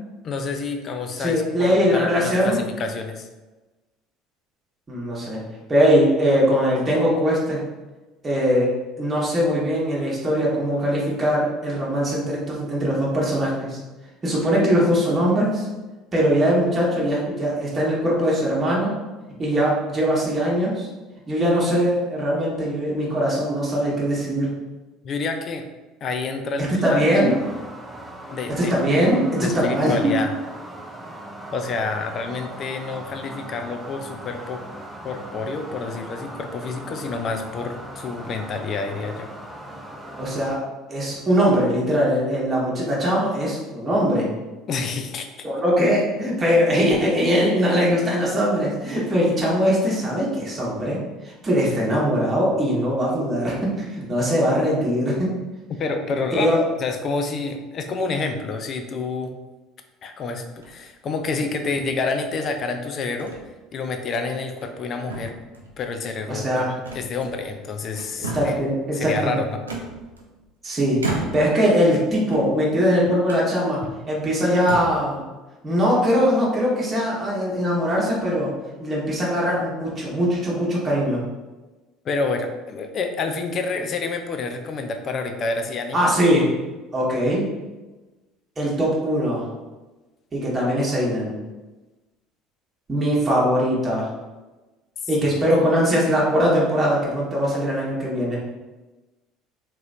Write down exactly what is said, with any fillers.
No sé si, como sabes, Sí, ley como de para las atracción, clasificaciones. no sé. Pero ahí, eh, con el Tengo Cueste, eh, no sé muy bien en la historia cómo calificar el romance entre, estos, entre los dos personajes. Se supone que los dos son hombres, pero ya el muchacho ya, ya está en el cuerpo de su hermano y ya lleva así años. Yo ya no sé, realmente yo- mi corazón no sabe qué decidir. Yo diría que ahí entra el Esto está tema bien, de, esto está de, bien, esto de está mal. espiritualidad. O sea, realmente no calificarlo por su cuerpo corpóreo, por decirlo así, cuerpo físico, sino más por su mentalidad, diría yo. O sea, es un hombre, literal. eh, La muchacha chama es un hombre. ¿Por qué? Pero ella, ella no le gustan los hombres. Pero el chamo este sabe que es hombre, pero está enamorado y no va a dudar. No se va a rendir. Pero, pero es raro, o Pero sea, es como si, es como un ejemplo, si tú, como es, como que si que te llegaran y te sacaran tu cerebro y lo metieran en el cuerpo de una mujer, pero el O cerebro sea, es de hombre, entonces está bien, está sería raro, bien. ¿no? Sí, pero es que el tipo metido en el cuerpo de la chama empieza ya. No creo, no creo que sea a enamorarse, pero le empieza a agarrar mucho, mucho, mucho cariño. Pero bueno, eh, eh, al fin, ¿qué re- serie me podrías recomendar para ahorita ver así Ah, anime? sí. Ok. El top uno. Y que también es Seinen. Mi favorita. Y que espero con ansias la cuarta temporada que pronto va a salir el año que viene.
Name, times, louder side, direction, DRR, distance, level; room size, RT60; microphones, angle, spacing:
voice 1, 0.2-3.3 25.0-25.7 26.0-27.4 28.3-28.8 29.4-30.3 31.5-34.7 35.0-39.3 44.7-45.3 55.8-59.3 60.0-63.3 63.7-65.4 65.8-68.6 68.9-69.6 73.8-73.9 82.0-86.1, left 4 dB, 45° left, 6 dB, 0.4 m, -28 dB
voice 2, 1.2-2.6 4.9-5.4 5.7-7.6 8.2-13.8 14.2-15.7 16.1-18.9 19.4-20.9 21.3-24.5 26.6-27.4 28.7-30.1 40.2-40.6 40.9-44.3 45.4-51.0 51.2-55.3 56.3-56.6 66.3-66.7 68.3-69.3 70.6-73.8 74.1-75.2 75.6-78.5 78.8-81.2 85.9-86.5 86.9-87.5 88.6-89.5 90.3-91.4 92.9-94.1 95.1-98.4, equal, 25° right, -5 dB, 1.1 m, -21 dB
sound 1, 27.3-40.6, right 1 dB, 10° right, 0.5 m, -39 dB
sound 2, 60.5-60.9 61.7-62.5 63.2-63.4 63.8-64.0 64.5-64.8 65.1-65.8 66.8-67.6 67.9-68.7 69.7-70.5 71.0-71.6 72.2-72.9 73.3-73.5 74.1-74.2 74.6-75.1, right 2 dB, 90° right, 0.4 m, -33 dB
3.0 x 2.9 x 2.6 m, 1.2 s
hypercardioid pair, 65°, 0 cm